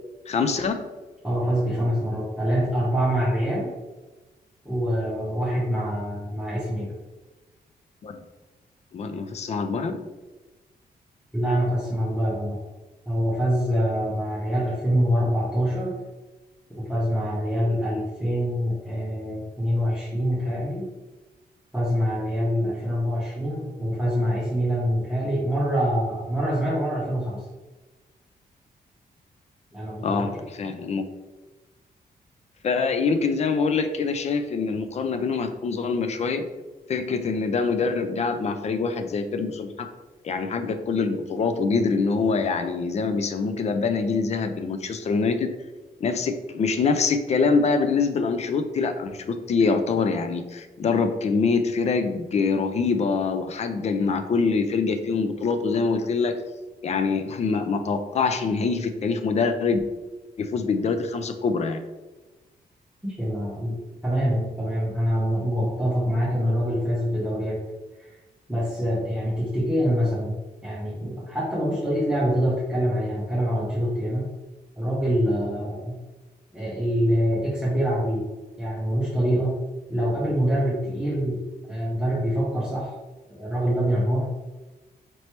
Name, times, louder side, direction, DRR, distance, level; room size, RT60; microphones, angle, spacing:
voice 1, 0.3-0.8 8.0-8.2 8.9-10.0 30.0-31.1 32.6-36.4 36.9-39.9 40.2-45.5 46.0-56.3 56.8-59.8 60.4-61.8, left 4 dB, 40° left, 8 dB, 0.4 m, -24 dB
voice 2, 1.2-3.7 4.6-6.9 11.3-12.6 13.1-15.9 16.8-20.9 21.7-27.5 29.7-30.4 63.0-67.6 68.0-68.1 68.5-70.4 70.6-74.3 74.8-76.0 76.5-78.2 78.6-79.6 79.9-81.4 81.7-82.9 83.4-84.3, equal, 5° right, -7 dB, 0.8 m, -25 dB
4.4 x 3.1 x 2.9 m, 1.2 s
wide cardioid pair, 145°, 16 cm